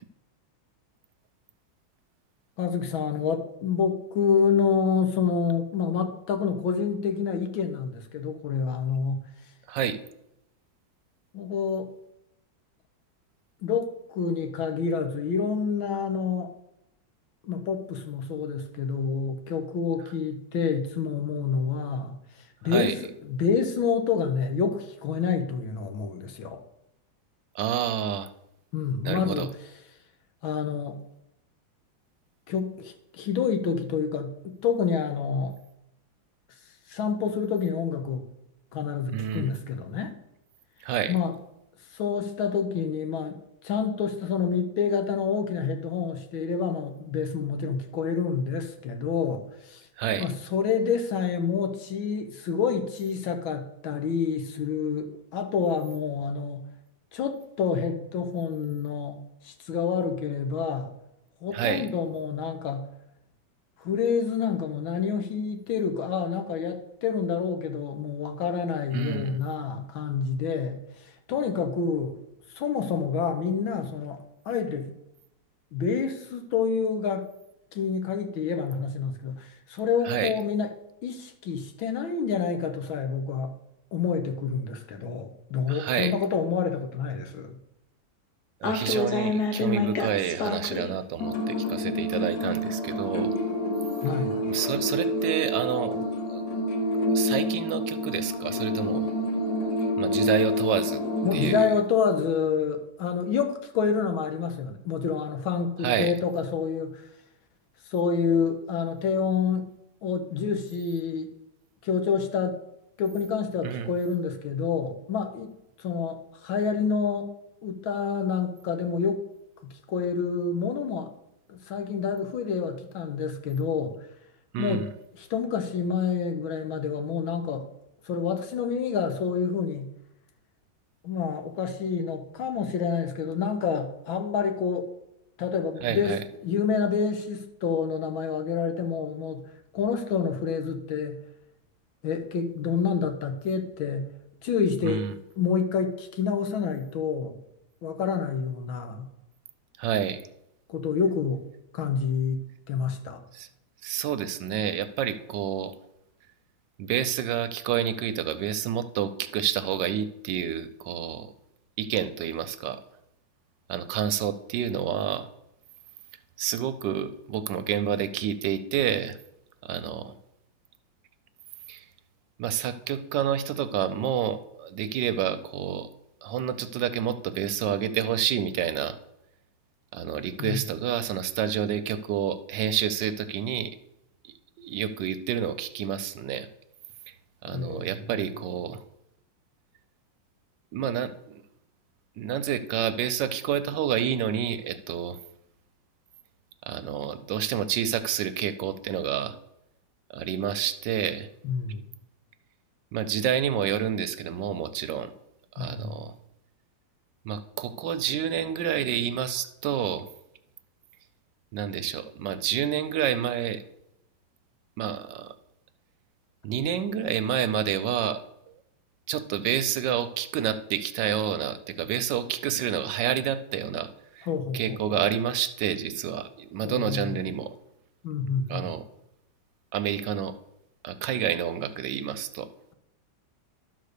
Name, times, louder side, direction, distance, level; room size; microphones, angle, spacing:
voice 1, 2.6-9.3 11.3-11.9 13.6-16.5 17.4-22.2 22.6-26.6 28.7-29.5 30.4-31.0 32.5-35.6 36.9-38.2 38.7-40.1 41.1-41.3 41.9-43.4 43.6-49.8 50.2-56.7 57.1-60.9 61.4-62.9 63.8-70.8 71.3-72.2 72.6-74.9 75.7-77.3 77.7-80.7 81.0-83.5 83.9-87.6 94.0-94.4 101.2-107.0 107.9-109.7 110.0-111.3 111.8-112.6 113.0-115.5 115.8-117.3 117.6-119.2 119.6-121.1 121.5-123.9 124.6-124.8 125.2-127.7 128.1-129.9 131.0-134.9 135.4-139.4 139.7-141.2 142.0-144.1 144.4-145.1 145.4-147.4 147.8-149.1 150.7-151.4 151.7-152.4 152.7-153.2 180.4-180.6 187.5-188.0 201.4-201.8 205.6-206.0 224.3-225.0 226.6-227.2 228.0-228.7, left 6 dB, 90° left, 1.7 m, -28 dB
voice 2, 9.7-10.0 22.6-23.0 27.5-28.3 29.0-29.5 39.1-39.5 40.8-41.1 50.0-50.2 61.5-61.9 68.9-69.4 80.0-80.3 85.7-86.1 88.6-93.3 94.5-95.9 96.3-96.4 97.1-99.1 100.0-101.0 101.3-101.7 105.8-106.2 113.6-113.9 124.5-124.9 135.8-136.2 144.8-145.1 149.8-150.3 153.3-153.5 153.8-155.7 156.8-161.3 161.8-162.8 163.7-165.3 166.4-169.2 169.6-170.1 171.7-171.8 172.4-175.9 176.2-179.0 179.9-183.8 184.2-186.5 187.1-187.2 187.4-188.8 190.7-191.4 192.2-195.2 196.7-199.3 200.1-201.3 202.9-205.1 205.6-206.1 207.2-210.1 211.5-213.6 214.8-215.3 216.4-218.2 219.1-224.3 224.5-227.5 228.5-228.8 229.7-230.4 230.8-232.5, right 9 dB, 75° right, 1.2 m, -29 dB
sound 1, 88.6-90.9 91.2-101.6, left 1 dB, 60° left, 1.5 m, -28 dB
11.5 x 4.0 x 6.5 m
omnidirectional pair, 2.1 m